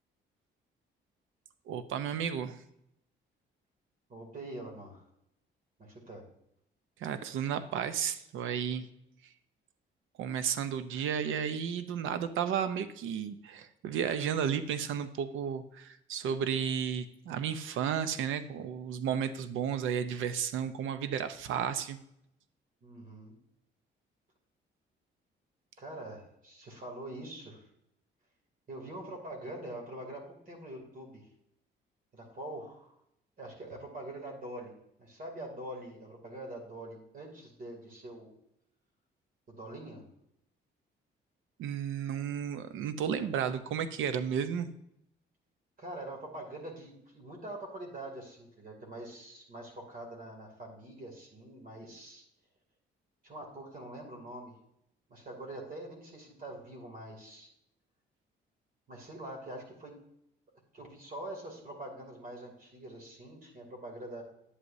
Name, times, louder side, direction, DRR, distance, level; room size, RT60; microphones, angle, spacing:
voice 1, 1.7-2.6 7.0-8.9 10.2-22.0 41.6-44.7, right 8 dB, 80° right, 12 dB, 0.7 m, -33 dB
voice 2, 4.1-5.0 5.8-6.2 22.8-23.4 25.8-27.6 28.7-31.3 32.1-32.9 33.4-34.7 35.0-38.3 39.5-40.1 45.8-52.2 53.2-54.5 55.1-57.5 58.9-59.9 60.7-64.2, right 1 dB, 45° right, 0 dB, 2.7 m, -44 dB
9.8 x 8.0 x 2.7 m, 0.78 s
cardioid pair, 90°, 20 cm